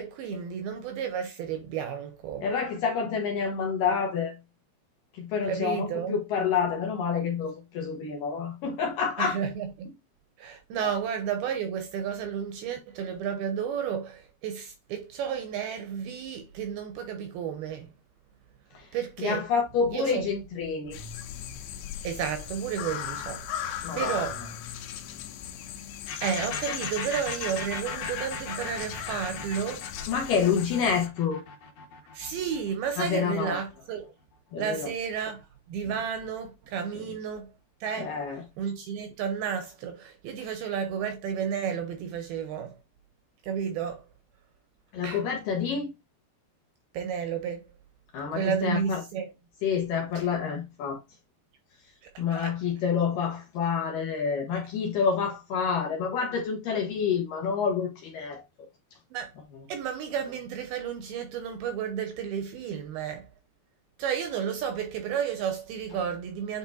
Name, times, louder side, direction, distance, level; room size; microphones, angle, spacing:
voice 1, 0.0-2.5 5.5-6.2 9.2-9.9 10.4-17.9 18.9-19.5 19.9-20.3 22.0-24.5 26.2-29.9 32.1-34.1 34.6-37.5 37.8-38.2 38.6-42.8 43.4-44.1 45.0-45.2 46.9-47.7 48.4-49.3 50.1-50.3 52.0-52.5 59.1-59.3 59.7-63.3 64.0-66.6, right 8 dB, 80° right, 2.4 m, -32 dB
voice 2, 2.4-4.3 5.2-9.4 18.7-18.9 19.2-21.0 23.8-24.2 30.1-31.4 33.0-33.6 34.5-34.9 38.0-38.4 44.9-45.9 48.1-49.0 49.6-51.0 52.2-58.4, left 6 dB, 75° left, 2.1 m, -28 dB
sound 1, 20.9-31.1, left 10 dB, 90° left, 3.0 m, -38 dB
sound 2, 26.1-33.6, left 5 dB, 55° left, 2.6 m, -38 dB
8.3 x 4.4 x 2.6 m
omnidirectional pair, 5.0 m